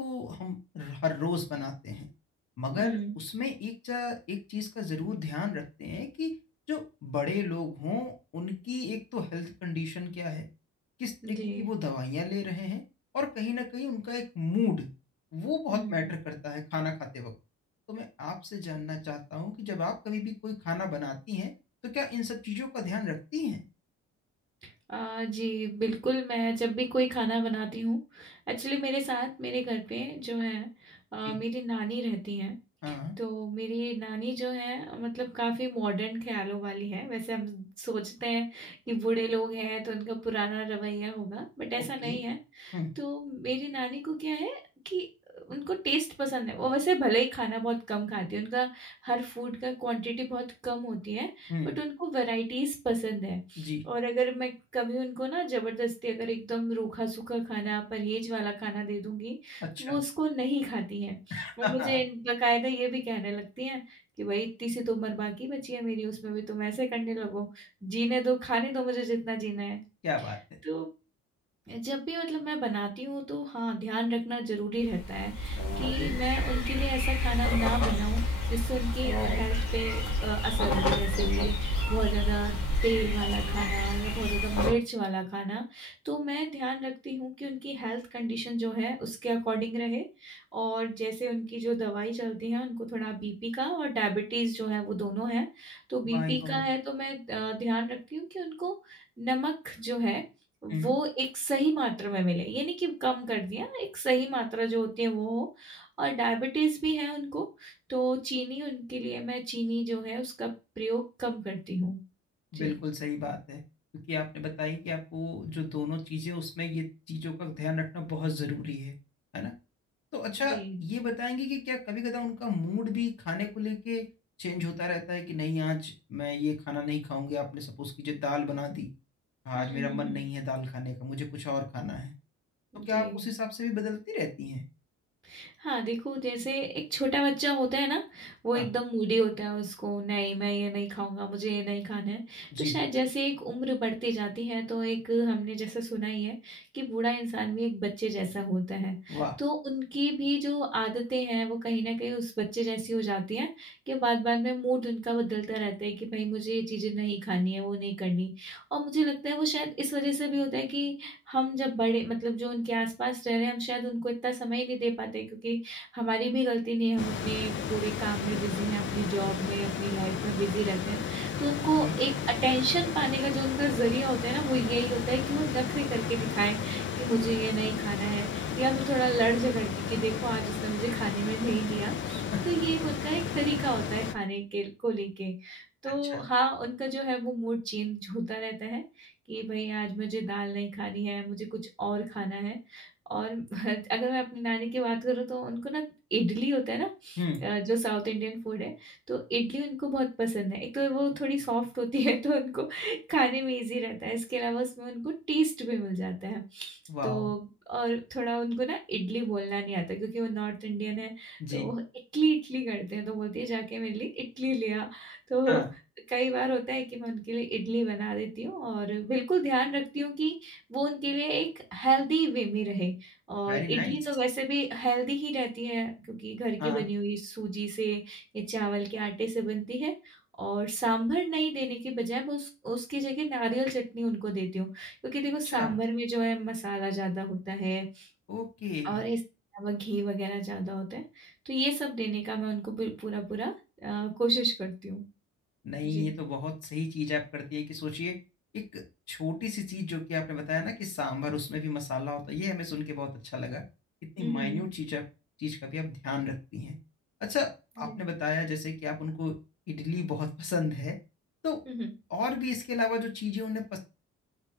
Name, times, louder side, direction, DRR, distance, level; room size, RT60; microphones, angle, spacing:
voice 1, 0.0-2.1 2.6-6.4 6.7-10.5 11.0-12.8 13.1-14.9 15.3-17.3 17.9-21.5 21.8-23.6 31.2-31.4 32.8-33.1 41.8-42.2 42.7-42.9 51.5-51.7 53.6-53.8 59.6-60.0 61.3-62.0 70.0-70.4 76.0-76.1 96.1-96.6 100.7-100.9 112.5-113.6 114.1-118.9 119.3-119.5 120.1-124.1 124.4-128.9 129.4-132.1 132.9-134.6 138.5-138.7 142.5-142.8 149.1-149.3 171.8-172.0 182.3-182.4 185.8-186.2 197.2-197.4 206.9-207.3 211.4-211.7 215.5-215.7 223.5-224.0 226.6-226.8 235.4-235.7 238.3-239.0 245.6-248.2 248.5-248.8 249.1-253.6 254.2-255.0 255.4-256.8 257.2-259.3 259.7-261.0 261.4-261.6 262.1-263.8, left 5 dB, 60° left, 3 dB, 1.0 m, -33 dB
voice 2, 2.7-3.2 11.2-11.7 15.7-16.1 24.9-32.5 32.9-44.6 44.8-45.1 45.3-69.8 70.6-70.9 71.7-82.6 82.8-100.2 100.6-110.5 110.8-112.0 112.5-112.7 120.5-120.8 129.5-130.2 132.7-133.2 135.2-195.8 196.1-211.8 212.1-215.6 216.1-238.1 238.8-239.2 239.5-243.5 243.8-245.0 245.8-246.1 254.2-254.7 257.9-258.0 261.7-261.9, right 2 dB, 15° right, -1 dB, 1.2 m, -31 dB
sound 1, 74.8-84.7, left 1 dB, 90° left, 1.2 m, -29 dB
sound 2, 167.0-184.1, left 8 dB, 40° left, 0.4 m, -33 dB
3.4 x 2.4 x 3.2 m, 0.27 s
cardioid pair, 90°, 30 cm